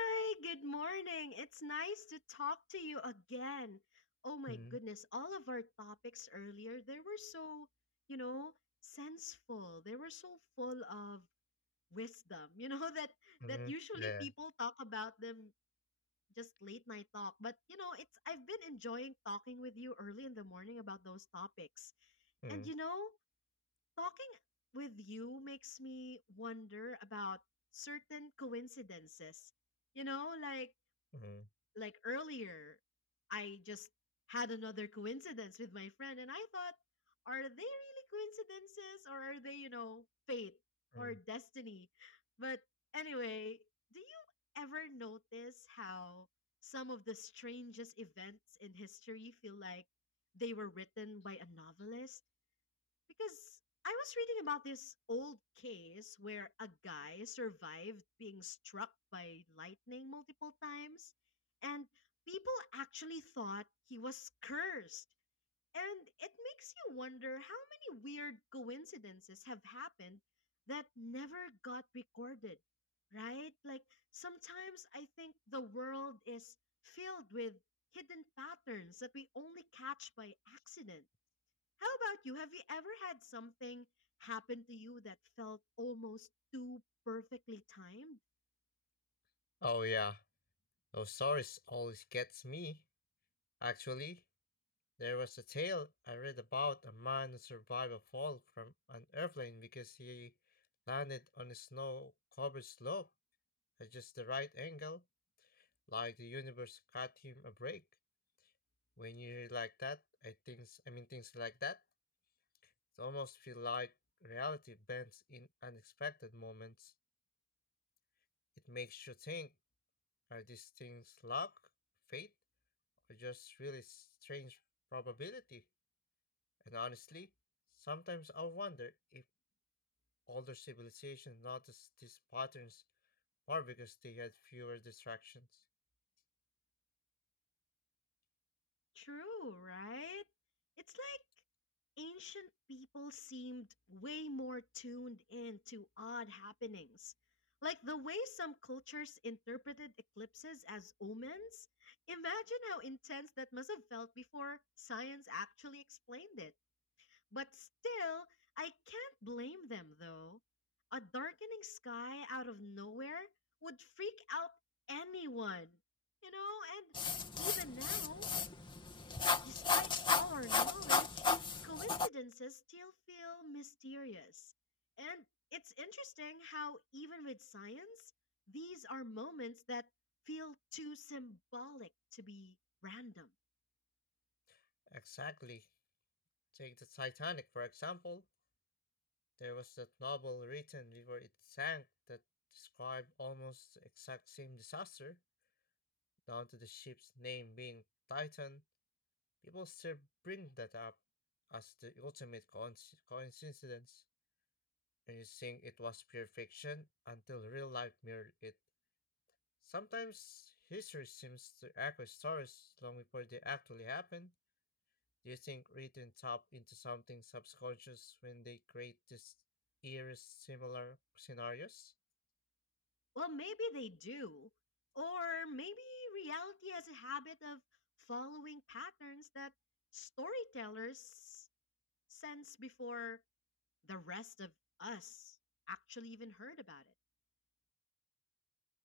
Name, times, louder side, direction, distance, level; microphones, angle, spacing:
voice 1, 0.0-3.8 4.2-7.7 8.1-8.5 8.8-11.3 11.9-15.5 16.4-21.9 22.5-23.2 24.0-24.4 24.7-27.4 27.7-29.5 30.0-30.7 31.7-32.8 33.3-33.9 34.3-36.8 37.3-40.6 41.0-42.6 42.9-43.6 43.9-44.3 44.5-46.3 46.6-49.8 50.3-52.2 53.2-53.6 53.8-61.1 61.6-61.9 62.3-65.0 65.7-70.2 70.7-72.6 73.1-73.8 74.1-76.5 76.8-77.6 77.9-81.0 81.8-83.8 84.2-86.8 87.1-88.2 139.0-140.2 140.8-141.2 142.0-147.1 147.6-156.5 157.1-158.3 158.6-160.4 160.9-163.3 163.6-164.6 164.9-165.8 166.2-166.9 167.4-168.3 169.4-171.3 171.6-174.5 175.0-175.2 175.5-178.0 178.5-179.9 180.3-182.6 182.8-183.3 223.2-224.5 224.9-227.6 228.1-229.5 229.9-231.4 232.1-233.2 233.8-234.5 234.8-235.4 235.7-236.8, left 3 dB, 75° left, 2.3 m, -45 dB
voice 2, 13.4-14.3 22.4-22.7 31.1-31.5 40.9-41.1 89.6-90.2 90.9-92.8 93.6-94.2 95.0-100.3 100.9-102.1 102.4-103.1 103.8-105.0 105.6-107.8 109.0-111.8 113.0-113.9 114.2-116.9 118.7-119.5 120.3-121.6 122.1-122.3 123.1-124.6 124.9-125.6 126.7-127.3 127.8-129.2 130.3-132.8 133.5-135.5 184.9-185.7 186.5-188.2 189.4-192.2 192.5-195.2 196.3-197.8 198.1-198.6 199.4-200.9 201.5-204.0 205.1-208.5 209.7-214.3 215.2-219.3 219.8-221.9, left 3 dB, 55° left, 7.9 m, -44 dB
sound 1, 166.9-172.1, left 5 dB, 25° left, 2.3 m, -35 dB
head